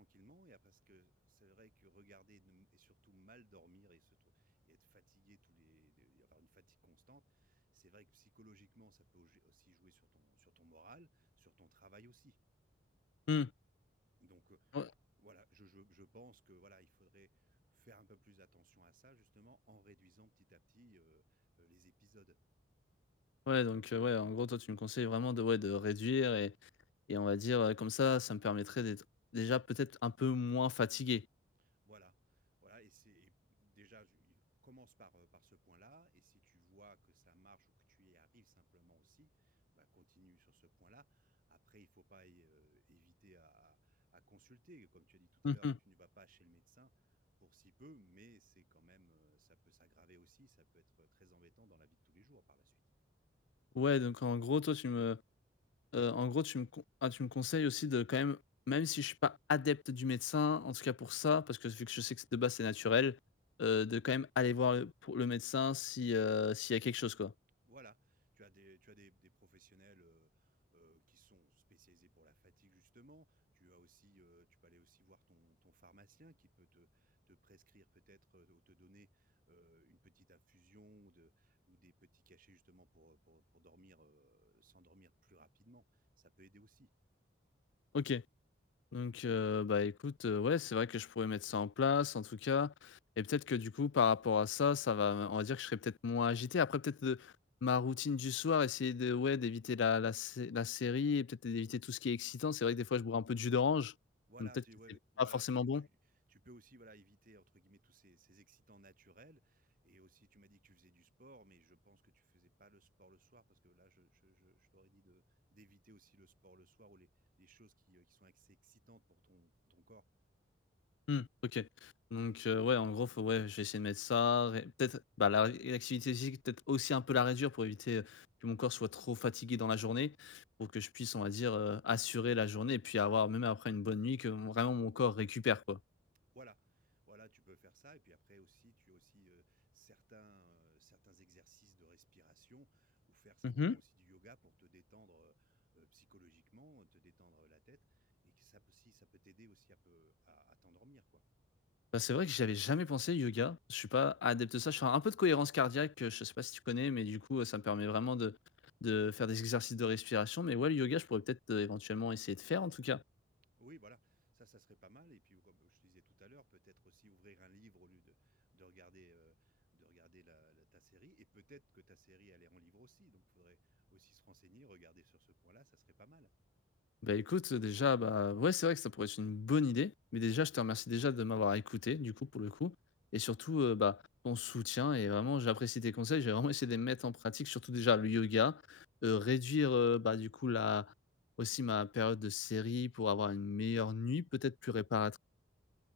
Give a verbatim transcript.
tranquillement et après parce que c'est vrai que regarder de et surtout mal dormir et se tr et être fatigué tous les de y avoir une fatigue constante, c'est vrai que psychologiquement ça peut augi aussi jouer sur ton sur ton moral, sur ton travail aussi. Mmh. Donc heu, Ouais. voilà, je je je pense que voilà, il faudrait faire un peu plus attention à ça justement en réduisant petit à petit, heu heu, les épisodes. Ouais, donc heu, ouais, en gros, toi, tu me conseilles vraiment de ouais, de réduire et et on va dire, heu, comme ça, ça me permettrait d'être déjà peut-être un peu moins fatigué. Voilà, voilà et c'est et déjà je il commence par, heu, par ce point-là et si tu vois que ça marche ou que tu y arrives simplement aussi, bah, continue sur ce point-là. Après il faut pas é heu, éviter à à à consulter. Comme tu as dit tout à Mmh l'heure, mh. tu ne vas pas chez le médecin pour si peu, mais c'est quand même, heu, ça peut s'aggraver aussi, ça peut être très embêtant dans la vie de tous les jours par la suite. Ouais, donc en gros, toi, tu me heu, en gros, tu me con ah, tu me conseilles aussi de quand même même si je suis pas adepte du médecin, en tout cas pour ça, parce que vu que je sais que de base c'est naturel, heu, de quand même aller voir le pour le médecin si, heu, s'il y a quelque chose, quoi. Voilà, tu as des tu as des des professionnels, heu heu, qui sont spécialisés pour la fatigue justement. Tu as aussi, heu, tu peux aller aussi voir ton ton pharmacien qui peut te te prescrire peut-être, heu, ou te donner, heu, une petite infusion ou de ou des petits cachets justement pour, heu, pour pour dormir, heu, s'endormir plus rapidement. Ça peut aider aussi. OK. Donc heu, bah, écoute, heu, ouais, c'est vrai que je pourrais mettre ça en place, en tout cas et peut-être que du coup, par rapport à ça, ça va on va dire que je serai peut-être moins agité. Après peut-être, heu, ma routine du soir, essayer de ouais, d'éviter la la sé la série et peut-être d'éviter tout ce qui est excitant. C'est vrai que des fois, je bois un peu de jus d'orange, donc Voilà, peut-être tu que c'est ouais, pas voilà, forcément tu bon. tu tu peux aussi, voilà, éviter entre guillemets «tous ces ces excitants naturels» et aussi tu m'as dit que tu faisais du sport, mais je pense que tu faisais pas le sport le soir parce que là, je je je je t'aurais dit de d'éviter aussi le sport le soir ou les les choses qui, heu, qui sont assez excitantes pour ton pour ton corps. Mmh, OK. Donc heu, ouais, en gros, faut ouais, je vais essayer de mettre ça, ré peut-être, bah, la l'activité physique, peut-être aussi un peu la réduire pour éviter, heu, que mon corps soit trop fatigué dans la journée, pour que je puisse, on va dire, heu, assurer la journée et puis avoir même après une bonne nuit, que mon vraiment mon corps récupère, quoi. Voilà, voilà, tu peux faire ça et puis après aussi, tu as aussi, heu, certains, heu, certains exercices de respiration ou faire Mmh simplement mh. aussi du yoga pour te détendre, heu heu, psychologiquement, te détendre la tête et que ça peut aussi ça peut t'aider aussi à peu à à t'endormir, quoi. Bah, c'est vrai que j'y avais jamais pensé yoga. Je suis pas adepte de ça. Je fais un peu de cohérence cardiaque, heu, je sais pas si tu connais, mais du coup, heu, ça me permet vraiment de de faire des exercices de respiration. Mais ouais, le yoga, je pourrais peut-être, heu, éventuellement essayer de faire, en tout cas. Oui, voilà, ça, ça serait pas mal et puis comme je te disais tout à l'heure, peut-être aussi ouvrir un livre au lieu de de regarder, heu, de regarder la la ta série et peut-être que ta série, elle est en livre aussi, donc il faudrait aussi se renseigner, regarder sur ce point-là, ça serait pas mal. Bah, écoute, déjà, bah, ouais, c'est vrai que ça pourrait être une bonne idée. Mais déjà, je te remercie déjà de m'avoir écouté, du coup, pour le coup. Et surtout, heu, bah, ton soutien et vraiment, j'apprécie tes conseils. J'ai vraiment essayé de les mettre en pratique, surtout déjà le yoga, heu, réduire, heu, bah, du coup, la aussi ma période de série pour avoir une meilleure nuit, peut-être plus réparatrice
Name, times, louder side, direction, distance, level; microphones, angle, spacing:
voice 1, 0.0-12.4 14.2-14.8 15.2-22.4 31.6-33.3 33.6-52.8 67.6-86.9 104.3-120.1 136.3-151.2 163.6-176.3, right 2 dB, 45° right, 5.6 m, -64 dB
voice 2, 23.5-26.5 27.1-29.0 29.3-31.3 45.4-45.7 53.7-55.2 55.9-58.4 58.7-63.2 63.6-67.3 87.9-88.2 88.9-97.3 97.6-103.9 105.2-105.8 121.1-135.8 143.4-143.8 151.9-158.4 158.8-163.0 177.0-182.7 183.1-190.9 191.4-195.2, left 6 dB, 85° left, 0.4 m, -34 dB
head